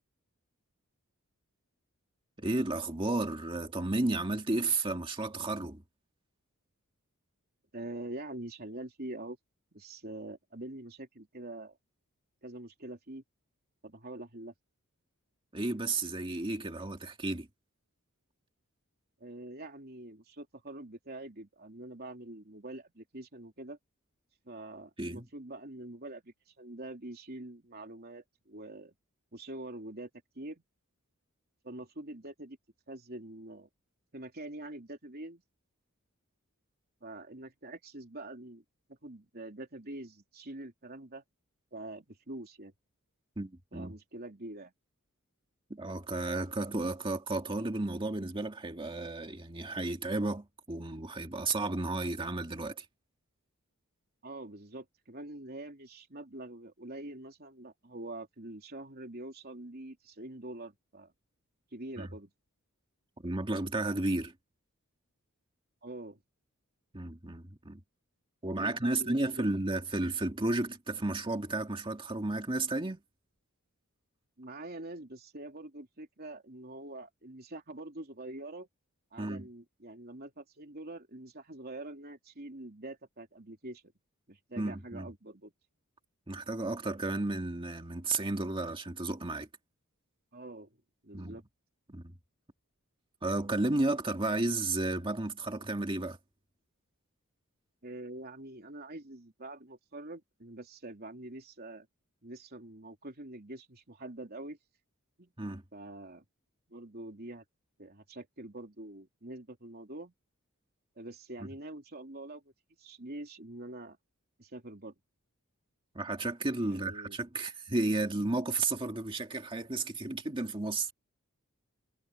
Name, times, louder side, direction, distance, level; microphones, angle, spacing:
voice 1, 2.4-5.8 15.5-17.5 25.0-25.3 43.4-43.9 45.7-52.9 62.0-62.1 63.2-64.3 66.9-67.8 68.4-73.0 79.2-79.5 84.6-85.1 86.3-89.5 91.1-91.4 91.9-92.1 93.2-96.2 105.4-105.6 116.0-120.9, right 2 dB, 25° right, 1.9 m, -33 dB
voice 2, 7.7-9.4 9.7-11.7 12.4-13.2 13.8-14.5 19.2-23.8 24.4-28.9 29.3-30.1 30.3-30.6 31.6-32.6 32.9-33.7 34.1-35.4 37.0-38.6 39.0-41.2 41.7-42.7 43.7-44.7 54.2-61.1 61.7-62.3 65.8-66.2 68.6-69.5 74.4-78.7 79.1-83.8 84.3-85.5 90.3-90.8 91.0-91.4 97.8-101.9 102.2-104.6 105.2-105.3 105.7-106.2 106.7-107.4 107.8-110.1 111.0-112.5 112.8-114.0 114.4-114.9 116.6-117.2, right 1 dB, 45° right, 3.4 m, -45 dB
head